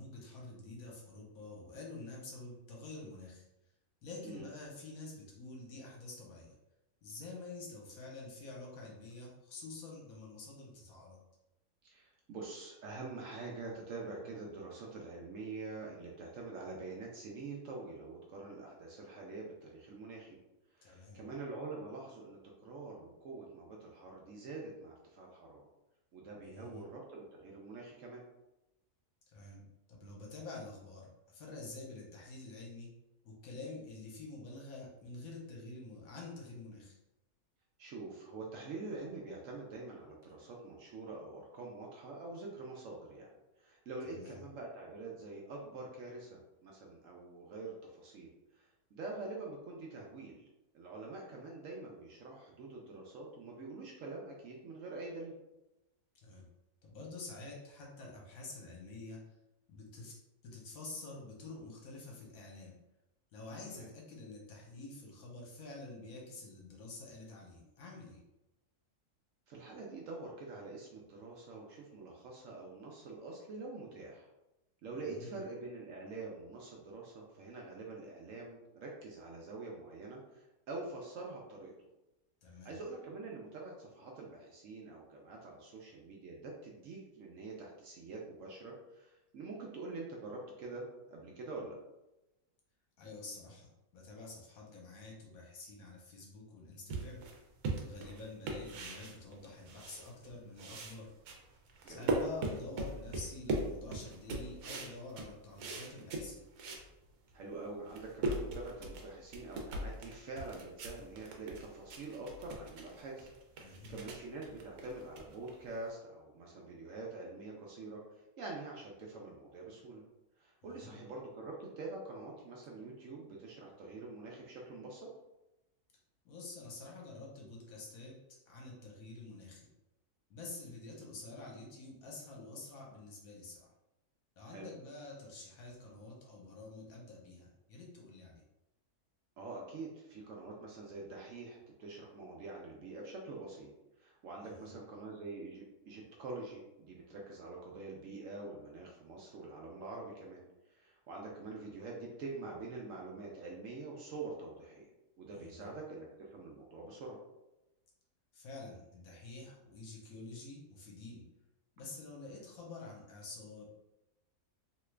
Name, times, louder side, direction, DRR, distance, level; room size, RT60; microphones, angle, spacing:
voice 1, 0.0-3.4 4.0-6.5 7.0-11.2 20.8-21.2 26.4-26.9 29.3-32.9 33.2-37.0 44.0-44.4 56.2-56.4 56.8-59.2 59.7-60.2 60.4-62.8 63.3-68.2 74.9-75.4 82.4-82.8 93.0-97.2 97.8-101.1 101.9-106.4 113.6-114.1 120.6-121.0 126.2-128.2 128.4-129.7 130.3-133.7 134.4-138.4 144.4-144.9 155.3-155.8 158.3-161.3 161.8-163.7, left 3 dB, 70° left, -3 dB, 1.2 m, -48 dB
voice 2, 11.8-20.4 20.7-25.6 26.1-28.2 37.8-43.3 43.6-50.5 50.7-55.3 63.7-63.9 69.5-74.3 74.8-81.7 82.6-91.8 101.8-102.2 107.3-113.3 113.6-118.0 118.4-120.0 120.4-125.1 134.5-134.7 139.4-143.7 144.0-150.4 150.7-154.9 155.2-157.2, right 3 dB, 65° right, -1 dB, 0.8 m, -46 dB
sound 1, 96.9-100.3 100.6-106.9 107.3-107.4 107.8-115.9, right 2 dB, 85° right, 1.1 m, -40 dB
2.9 x 2.4 x 3.2 m, 0.96 s
omnidirectional pair, 1.6 m